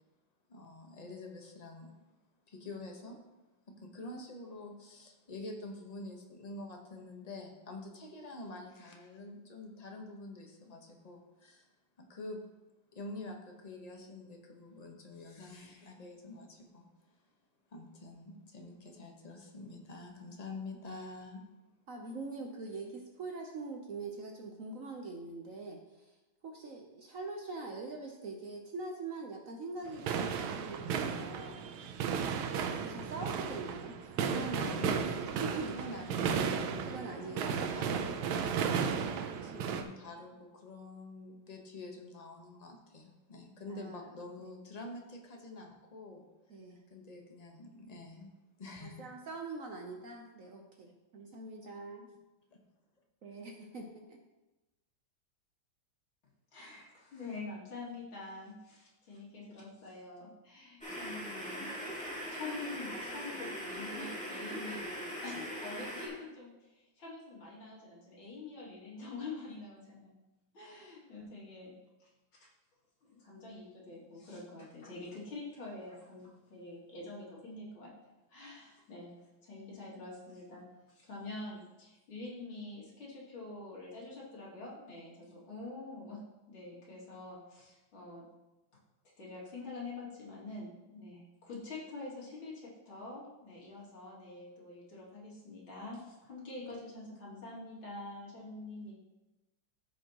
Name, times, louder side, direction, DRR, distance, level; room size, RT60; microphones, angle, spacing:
voice 1, 0.5-1.9 2.5-3.2 3.7-11.7 12.0-12.4 12.9-16.9 17.7-21.5 34.2-35.1 35.7-46.2 46.9-48.3 48.6-49.1 52.5-52.6, left 2 dB, 35° left, 1 dB, 0.6 m, -47 dB
voice 2, 21.9-26.2 26.4-31.6 32.3-34.4 35.0-36.0 36.9-38.4 39.5-39.8 43.7-44.1 44.4-44.5 46.5-46.8 48.8-52.1 53.2-54.2, right 3 dB, 65° right, 2 dB, 0.8 m, -44 dB
sound 1, 29.9-39.8, right 6 dB, 80° right, 1.5 m, -34 dB
voice 3, 56.5-64.9 65.2-70.1 70.5-71.7 72.0-72.1 72.4-72.5 73.1-77.9 78.3-79.1 79.4-86.2 86.5-88.2 89.2-98.9, left 3 dB, 75° left, -6 dB, 3.2 m, -46 dB
sound 2, 60.8-66.1, equal, 5° left, 1.8 m, -40 dB
14.0 x 5.3 x 2.9 m, 1.1 s
omnidirectional pair, 2.3 m